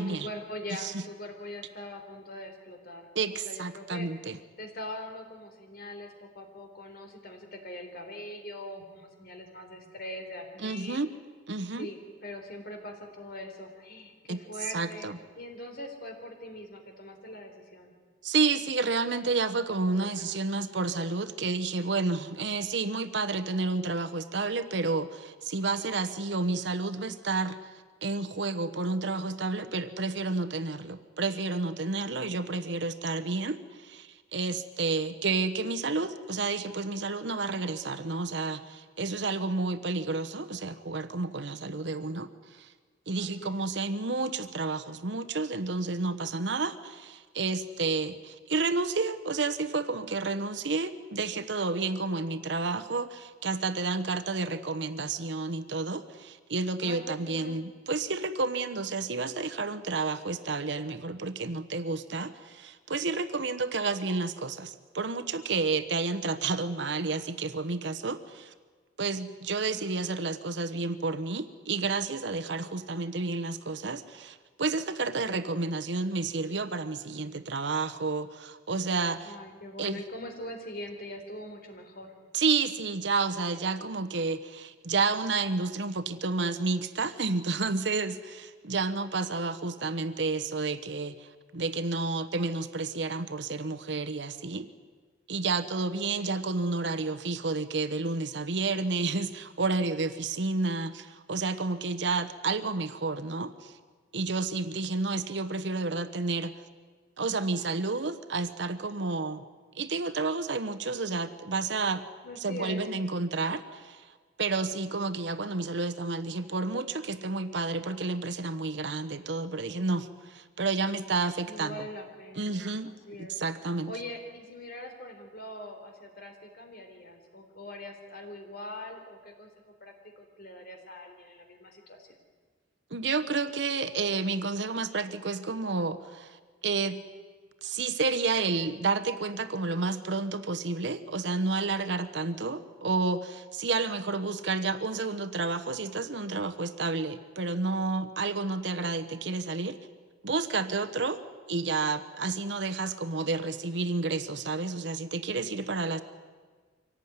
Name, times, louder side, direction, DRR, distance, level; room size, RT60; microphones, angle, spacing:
voice 1, 0.0-4.1 4.6-11.0 11.7-15.1 15.4-17.9 19.9-20.4 43.2-43.7 56.8-57.6 79.2-82.1 95.9-96.5 112.2-112.8 121.5-123.4 123.9-129.5 129.8-132.2, left 1 dB, 55° left, 4 dB, 3.8 m, -42 dB
voice 2, 3.1-4.4 10.6-11.1 11.5-11.9 14.3-14.4 14.7-15.2 18.2-27.6 28.0-42.7 43.1-68.5 69.0-79.3 79.8-80.0 82.3-94.7 95.3-103.7 104.1-106.5 107.2-109.4 109.7-112.0 112.4-114.1 114.4-121.7 122.4-122.9 123.2-123.9 132.9-137.0 137.6-149.8 150.2-151.2 151.5-156.0, right 3 dB, 70° right, 11 dB, 1.0 m, -30 dB
24.5 x 17.5 x 9.5 m, 1.5 s
head